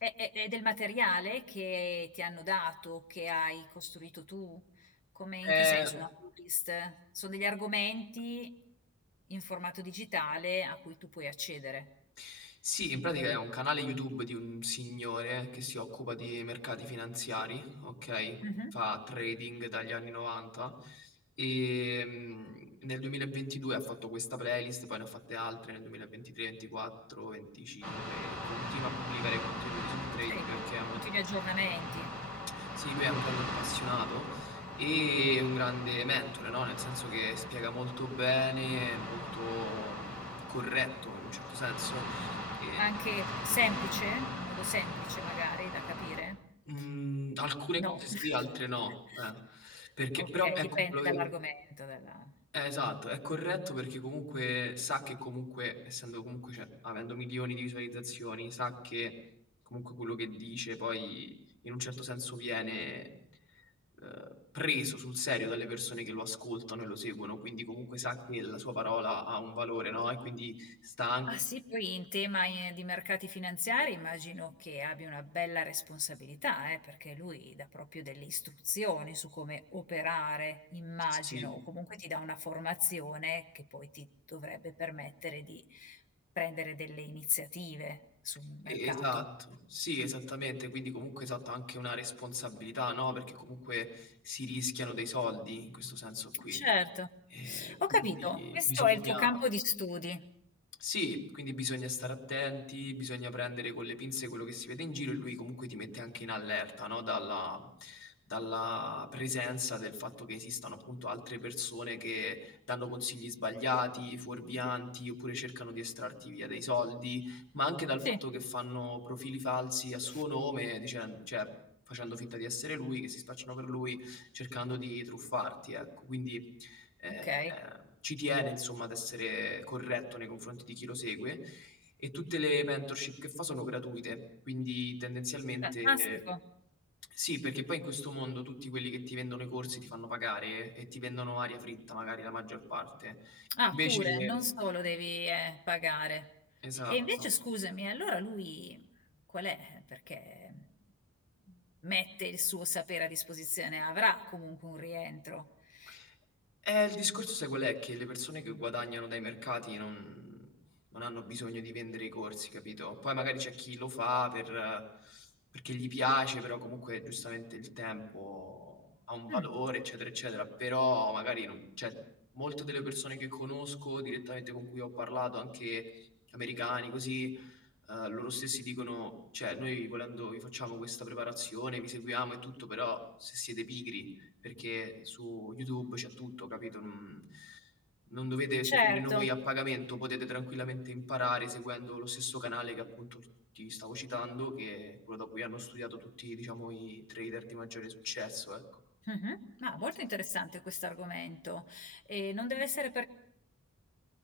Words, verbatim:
È è è del materiale che ti hanno dato, che hai costruito tu? Come in che senso una Ehm to-do list? Son degli argomenti in formato digitale a cui tu puoi accedere. Sì, in pratica è un canale YouTube di un signore che si occupa di mercati finanziari, okay, Mh-mh. fa trading dagli anni novanta, ehm, nel duemilaventidue ha fatto questa playlist, poi ne ha fatte altre nel duemilaventitré, ventiquattro, venticinque e continua a pubblicare contenuti sul trading Sì, perché è un continui aggiornamenti. Sì, lui è un grande appassionato e un grande mentore, no, nel senso che spiega molto bene, molto, mhmm, corretto in un certo senso, e Anche semplice? In modo semplice magari da capire? Mhmm, alcune No. cose sì, altre no, eh. Perché però Okay, ecco quello dipende che dall'argomento, dalla Eh, esatto, è corretto perché comunque sa che comunque essendo comunque ceh, avendo milioni di visualizzazioni, sa che comunque quello che dice poi in un certo senso viene, uhm, preso sul serio dalle persone che lo ascoltano e lo seguono, quindi comunque sa che la sua parola ha un valore, no, e quindi sta Ah anche sì, poi in tema i di mercati finanziari immagino che abbia una bella responsabilità, eh, perché lui dà proprio delle istruzioni su come operare, immagino, o Sì. comunque ti dà una formazione che poi ti dovrebbe permettere di prendere delle iniziative sul E mercato. esatto, sì, esattamente. Quindi comunque esatto, ha anche una responsabilità, no, perché comunque si rischiano dei soldi in questo senso qui. Certo, Ehm, ho capito. quindi Questo è il tuo bisogna campo di studi. Sì, quindi bisogna stare attenti, bisogna prendere con le pinze quello che si vede in giro e lui comunque ti mette anche in allerta, no, dalla dalla presenza del fatto che esistano appunto altre persone che danno consigli sbagliati, fuorvianti, oppure cercano di estrarti via dei soldi, ma anche dal fatto Sì. che fanno profili falsi a suo nome dicen ceh facendo finta di essere lui, che si spacciano per lui, cercando di truffarti, ecco. Quindi, Okay. ehm, ci tiene insomma ad essere corretto nei confronti di chi lo segue e tutte le mentorship che fa sono gratuite, quindi tendenzialmente Fantastico. sì, perché poi in questo mondo tutti quelli che ti vendono i corsi ti fanno pagare e ti vendono aria fritta magari la maggior parte. Ah, pure, non Invece solo devi, ehm, pagare. E invece Esatto. scusami, allora lui qual è? Perché mette il suo sapere a disposizione, avrà comunque un rientro. Eh, il discorso sai qual è? Che le persone che guadagnano dai mercati non non hanno bisogno di vendere i corsi, capito? Poi magari c'è chi lo fa per perché gli piace, però comunque giustamente il tempo ha un Mh. valore, eccetera, eccetera. Però magari non ceh, molte delle persone che conosco direttamente con cui ho parlato, anche americani così, uhm, loro stessi dicono: "ceh, noi volendo vi facciamo questa preparazione, vi seguiamo e tutto, però se siete pigri, perché su YouTube c'è tutto, capito? Non non dovete seguire noi a Certo. pagamento, potete tranquillamente imparare seguendo lo stesso canale che appunto ti stavo citando, che è quello da cui hanno studiato tutti diciamo i trader di maggiore successo", ecco. Mh-mh. Ah, molto interessante questo argomento. E non deve essere per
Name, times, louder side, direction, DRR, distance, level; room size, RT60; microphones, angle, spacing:
voice 1, 0.0-4.6 5.2-6.1 6.4-8.5 9.3-11.9 18.4-18.7 30.3-30.4 30.9-32.1 42.8-46.4 47.8-48.3 48.9-49.3 50.2-52.3 71.3-86.0 86.4-89.2 96.5-97.1 97.4-100.2 118.0-118.2 120.1-120.2 127.1-127.5 135.6-136.4 143.5-146.3 146.9-148.8 149.3-150.7 151.8-155.5 155.7-156.0 169.3-169.5 188.6-189.3 199.0-203.0, left 4 dB, 40° left, 7 dB, 1.3 m, -35 dB
voice 2, 5.4-5.9 12.2-18.4 18.7-21.1 21.4-31.0 32.5-42.3 42.6-42.8 46.7-50.7 50.9-51.2 52.5-59.1 59.7-61.3 61.6-63.0 64.0-64.3 64.5-71.3 81.2-81.5 88.7-96.6 97.3-98.0 98.5-99.3 100.8-121.5 121.9-127.7 128.0-134.2 134.5-136.2 137.2-143.5 143.7-144.3 146.6-147.3 155.9-156.1 156.6-160.5 160.9-165.3 165.6-172.0 172.3-175.9 176.3-177.6 177.9-184.1 184.4-187.6 188.1-193.2 193.5-198.6, left 3 dB, 65° left, 1 dB, 4.3 m, -37 dB
sound 1, 27.8-46.2, left 1 dB, 5° left, 8.0 m, -40 dB
24.0 x 23.0 x 5.6 m, 0.64 s
head